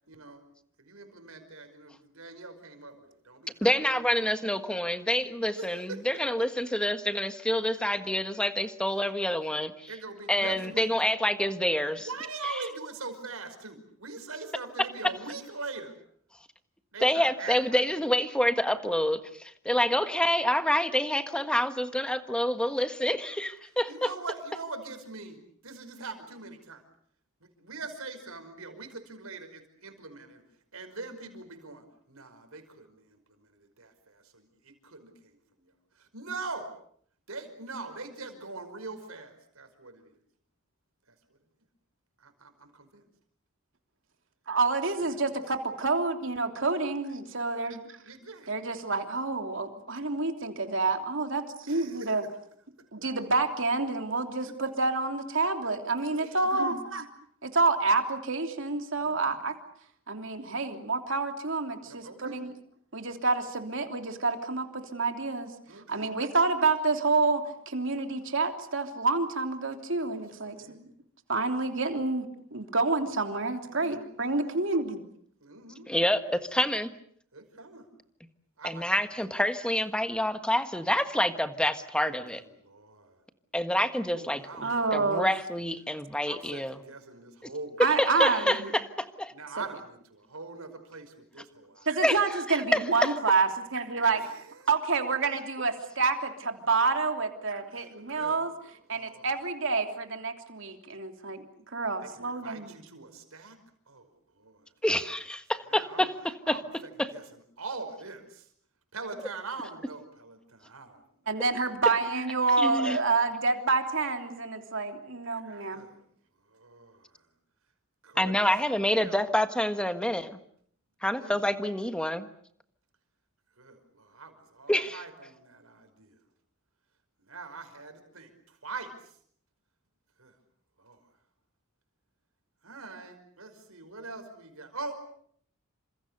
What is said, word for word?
you know, if you implement that, you know, Danielle came up with it. Don't be they're not running us no coins. They listen, they're gonna listen to this, they're gonna steal this idea just like they stole every other one. They're gonna be, and they're gonna act like it's theirs. Why do you always do it so fast too? We say something to be a week later. They, they have they, they just wait for it to upload. They're like, okay, all right, they had Clubhouse, it's gonna upload, we'll listen. You know what? You know what gets me? This has just happened too many times. We'll say something, be a week or two later, it's implemented, and then people will be going, nah, they couldn't have implemented it that fast, so it couldn't have came from y'all. No! They no, they just going real fast. That's what it is. That's what it is. I, I, I'm convinced. All it is is just a couple code, you know, coding. So they're they're just like, oh, well, why didn't we think of that? Oh, that's easy to do the back end, and we'll just put that on the tablet. I mean, it's all it's all application. So I, I, I mean, hey, more power to them. It's just putting. We just got to submit. We just got to come up with some ideas. I mean, we thought about this whole community chat stuff a long time ago too, and it's like finally getting going somewhere. It's great. Bring the community. Yep, it's coming. And now I can personally invite y'all to classes. That's like the best part of it, is that I can just like oh. directly invite you. I, I, so, because it's not just going to be one class. It's going to be like, okay, we're going to do a stack of Tabata with the Hidden Hills, and it's every day for the next week. And it's like, girl, slow down. Invite you to a stack? Oh, boy. I'm, I'm second-guessing all of this. Peloton, I don't know Peloton. And then her biannual uh, Dead by Tens, and it's like, no, ma'am. I know. I haven't made a Death by Tens in a minute. Kind of feels like we need one. Good Lord, I was all hype on that idea. Now I had to think twice. Good Lord. All right, let's see what else we got. Oh,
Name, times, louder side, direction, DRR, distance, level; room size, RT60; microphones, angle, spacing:
voice 1, 0.1-0.4 0.8-4.4 5.6-6.1 6.4-6.7 7.7-7.8 9.9-10.9 12.0-16.0 16.9-17.8 23.9-26.8 27.4-30.4 30.7-36.7 37.3-40.2 41.1-41.5 42.2-43.0 45.1-45.4 47.5-47.6 48.0-48.6 51.7-52.3 52.8-53.1 54.4-54.5 56.2-56.7 58.9-59.4 61.8-62.4 65.7-66.2 70.3-70.8 73.7-74.1 74.4-74.8 75.4-75.9 77.3-77.9 78.6-79.0 82.0-83.2 84.1-85.0 85.8-86.0 86.2-87.8 89.3-91.9 94.2-94.8 97.7-98.4 98.9-99.3 102.0-103.6 103.9-104.7 105.7-108.5 108.9-111.3 115.7-116.0 116.4-117.3 118.0-118.5 118.9-119.2 121.1-121.4 123.6-126.2 127.2-129.2 130.2-130.4 130.8-131.0 132.6-134.9, right 3 dB, 85° right, 8 dB, 5.4 m, -43 dB
voice 2, 3.6-9.9 10.3-12.1 17.0-23.9 75.9-76.9 78.6-82.4 83.5-84.4 84.9-86.7 88.0-89.3 92.0-92.2 92.5-93.1 104.8-106.1 106.5-106.6 112.6-113.0 118.2-120.4 121.0-122.3 124.7-125.0, left 1 dB, 5° left, 9 dB, 1.5 m, -27 dB
voice 3, 44.5-48.0 48.5-52.2 52.9-57.1 57.4-59.5 60.1-62.5 62.9-65.5 65.9-70.9 71.3-75.0 84.6-85.3 87.8-88.7 91.9-94.2 94.7-98.5 98.9-101.4 101.7-102.7 111.3-115.9, right 3 dB, 60° right, 5 dB, 3.2 m, -28 dB
29.0 x 26.5 x 6.7 m, 0.63 s
head